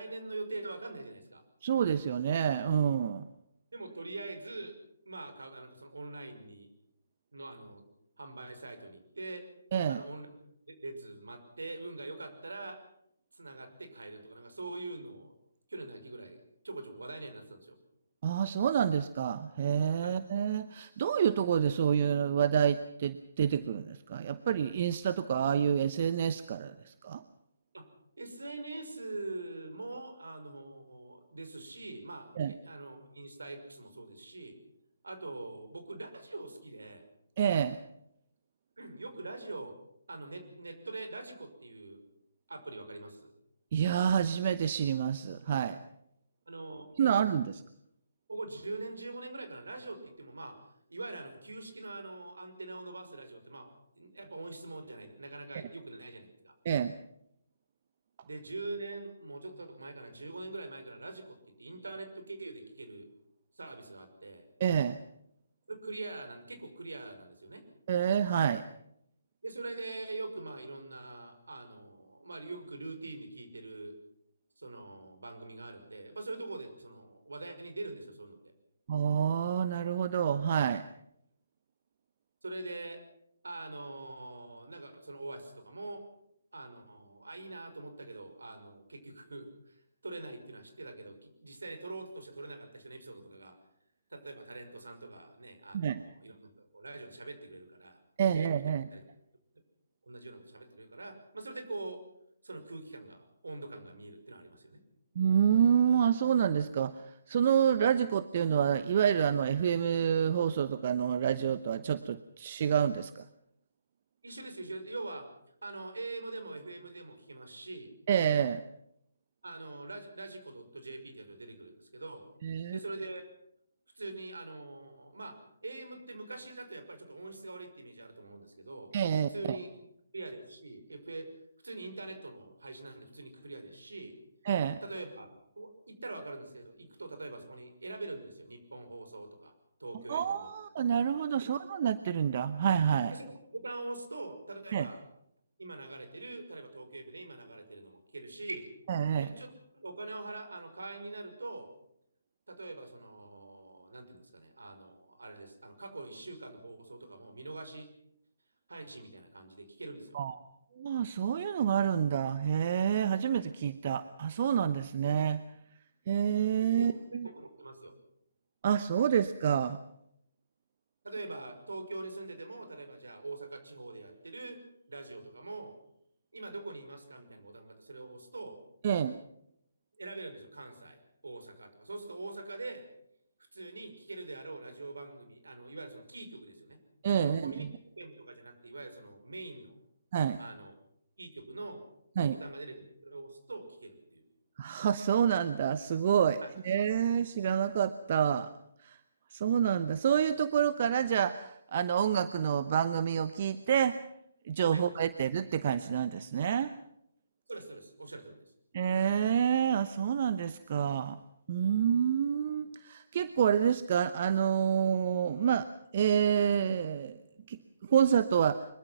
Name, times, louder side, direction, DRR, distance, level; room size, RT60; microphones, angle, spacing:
voice 1, 0.0-1.4 3.7-4.8 5.1-6.7 7.3-7.8 8.2-9.4 9.9-10.3 10.7-12.8 13.3-15.3 15.7-17.8 20.0-20.2 27.7-27.8 28.2-34.5 35.0-37.0 38.8-39.7 40.1-42.0 42.5-43.3 46.5-47.2 48.3-50.6 50.9-56.5 58.3-63.1 63.6-64.5 65.7-67.6 69.4-73.9 74.6-78.4 82.4-83.0 83.4-86.0 86.5-89.7 90.0-93.5 94.1-98.0 98.3-98.5 98.9-99.0 100.1-102.0 102.4-104.8 114.2-115.3 115.6-117.9 119.4-122.3 122.7-123.2 123.9-125.4 125.6-128.9 129.3-129.7 130.1-131.3 131.6-134.2 134.8-139.5 139.8-140.5 141.4-141.5 143.1-145.0 145.6-148.7 149.2-151.7 152.5-157.9 158.7-160.2 166.7-166.9 167.2-167.9 171.0-174.6 174.9-175.8 176.3-178.6 180.0-182.8 183.5-186.8 187.2-187.6 188.0-189.8 190.4-190.7 191.2-191.8 192.3-194.2 196.4-196.5 204.7-204.9 207.5-208.5, right 2 dB, 75° right, 7 dB, 5.9 m, -43 dB
voice 2, 1.6-3.3 9.7-10.0 18.2-27.2 32.4-32.5 37.4-37.8 43.7-45.8 47.0-47.6 56.6-56.9 64.6-65.0 67.9-68.6 78.9-80.8 95.7-96.0 98.2-98.9 105.2-113.3 118.1-118.6 122.4-122.8 128.9-129.6 134.4-134.8 140.1-143.1 144.7-144.9 148.9-149.3 160.1-160.3 160.8-165.4 166.1-167.3 168.6-169.8 178.8-179.1 187.0-187.7 190.1-190.4 192.2-192.3 194.6-198.5 198.8-199.0 199.3-204.0 204.4-206.7 208.7-211.2 211.5-217.2 217.5-218.7, right 8 dB, 45° right, 13 dB, 0.9 m, -28 dB
24.5 x 22.5 x 6.0 m, 0.74 s
figure-of-eight pair, 140°, 0 cm